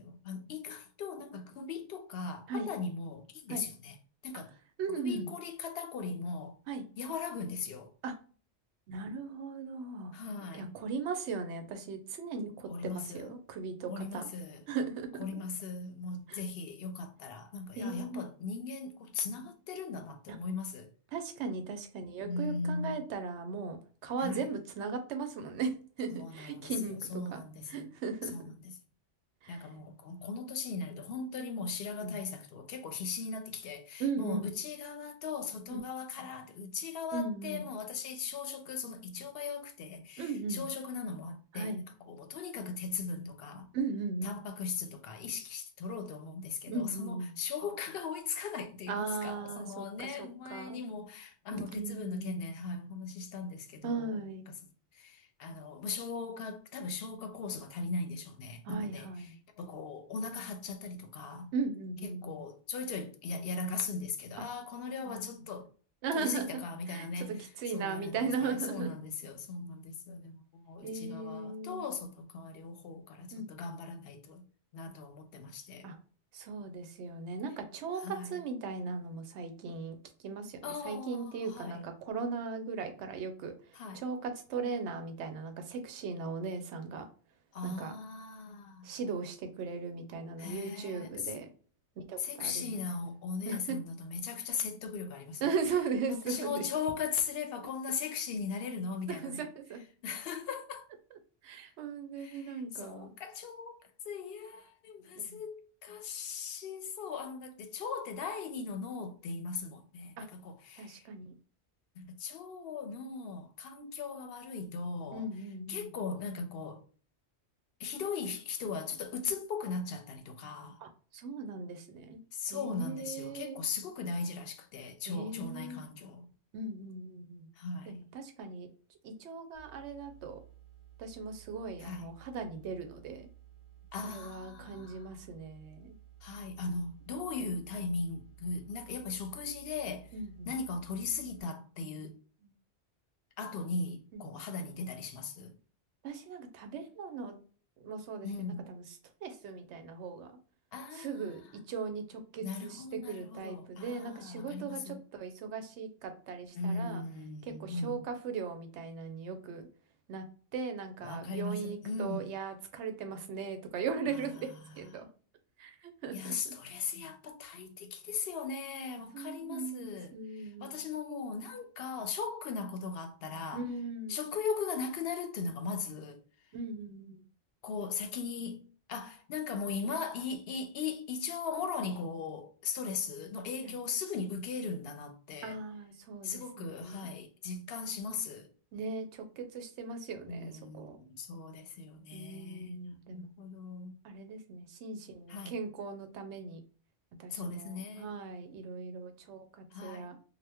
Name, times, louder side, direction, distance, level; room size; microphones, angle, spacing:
voice 1, 0.0-4.0 4.2-4.5 4.9-6.6 7.0-7.9 10.1-10.7 12.6-13.3 13.9-14.6 15.2-20.9 22.2-23.0 24.2-24.4 26.1-27.9 28.3-28.8 29.5-43.7 44.2-54.5 54.9-61.5 62.0-65.7 66.1-74.4 74.7-75.9 78.0-78.4 80.6-81.9 83.7-84.0 87.5-88.9 90.4-91.3 92.2-95.5 96.1-99.5 100.0-100.9 102.2-103.8 104.0-111.1 112.0-115.3 115.7-116.8 117.8-120.8 122.3-126.3 127.6-128.0 131.8-132.1 133.9-135.2 136.2-140.1 140.5-142.1 143.4-145.5 148.2-148.7 150.7-151.4 152.4-155.1 156.5-158.1 161.0-162.2 164.1-164.8 166.1-173.7 174.1-176.2 177.6-185.6 186.2-188.5 190.3-194.0 195.3-195.6 197.3-198.2 199.7-200.1, left 4 dB, 65° left, 0.7 m, -38 dB
voice 2, 4.8-5.3 6.7-6.9 8.0-8.1 8.9-10.1 10.5-14.2 14.7-15.1 16.3-16.4 17.8-18.2 21.1-23.8 24.0-27.4 27.7-28.5 29.4-29.6 32.0-32.2 34.0-34.5 35.7-35.8 37.1-37.6 40.2-40.7 41.5-41.8 43.7-44.3 46.7-47.3 48.9-50.8 51.5-52.5 53.8-54.4 58.6-59.3 61.5-62.4 65.1-65.2 66.0-66.5 66.9-68.9 70.8-71.8 73.3-73.5 75.8-76.0 76.3-80.0 80.2-83.5 83.9-87.0 87.6-87.9 88.8-91.5 92.0-92.8 93.5-93.8 95.4-96.6 99.1-99.8 101.4-103.1 105.2-105.4 110.2-110.3 110.8-111.3 115.1-115.9 120.8-122.2 122.5-123.6 125.1-125.8 126.5-127.5 127.9-128.7 129.0-130.4 131.0-133.3 134.0-135.9 136.6-136.9 140.1-140.5 144.1-144.4 146.0-147.4 147.8-148.8 149.2-150.3 150.9-151.4 151.7-157.0 157.6-159.7 160.1-160.2 160.5-164.5 164.8-165.1 165.6-166.5 169.1-170.8 173.5-174.2 176.5-177.2 183.6-183.7 185.4-187.1 188.7-191.0 192.1-193.3 194.0-196.6 197.2-200.2, right 4 dB, 85° right, 0.9 m, -38 dB
sound 1, 129.5-141.4, right 13 dB, 25° right, 1.0 m, -56 dB
2.9 x 2.2 x 3.4 m
omnidirectional pair, 1.1 m